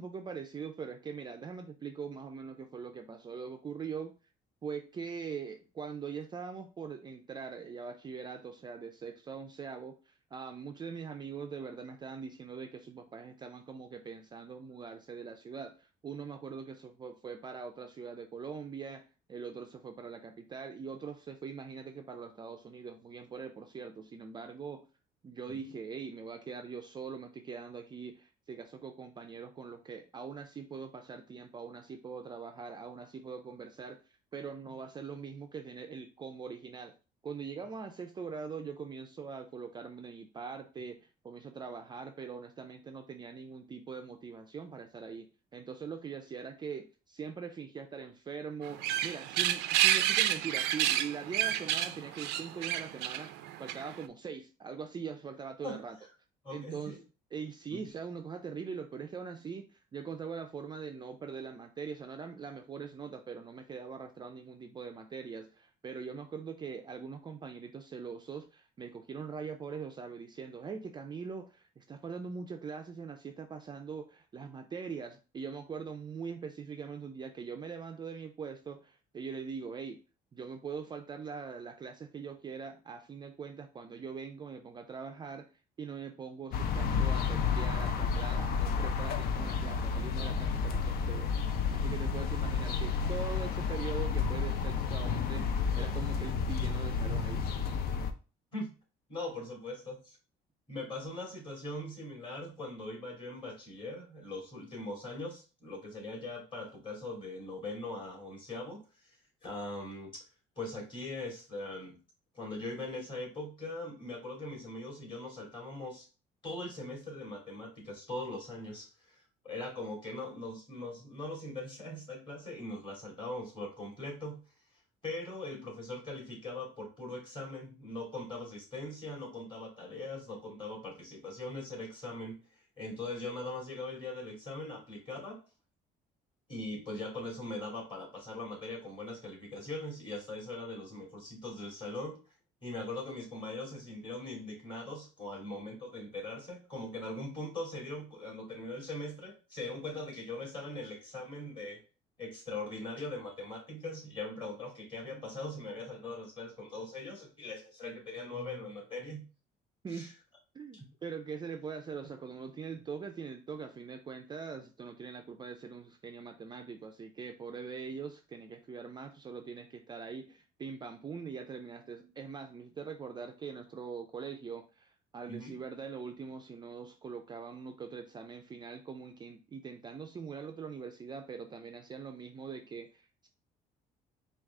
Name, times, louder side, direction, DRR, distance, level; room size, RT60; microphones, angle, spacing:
voice 1, 0.0-4.1 4.6-19.0 19.3-24.8 25.2-36.9 37.2-56.0 56.5-57.0 57.3-80.0 80.3-85.5 85.8-91.3 91.7-97.4 159.8-160.1 160.5-183.3, right 6 dB, 25° right, 6 dB, 0.4 m, -42 dB
sound 1, 48.6-54.0, right 13 dB, 90° right, 0.4 m, -30 dB
voice 2, 56.4-57.0 57.7-57.9 98.5-98.7 99.1-100.2 100.7-110.3 110.6-112.0 112.3-116.1 116.4-124.4 125.0-135.4 136.5-142.2 142.6-151.8 152.2-159.2 159.9-160.1 160.7-160.8 175.3-175.5, left 2 dB, 30° left, -2 dB, 2.4 m, -41 dB
sound 2, 86.5-98.1, left 5 dB, 65° left, 0.5 m, -31 dB
4.6 x 2.4 x 3.6 m, 0.34 s
cardioid pair, 110°, 17 cm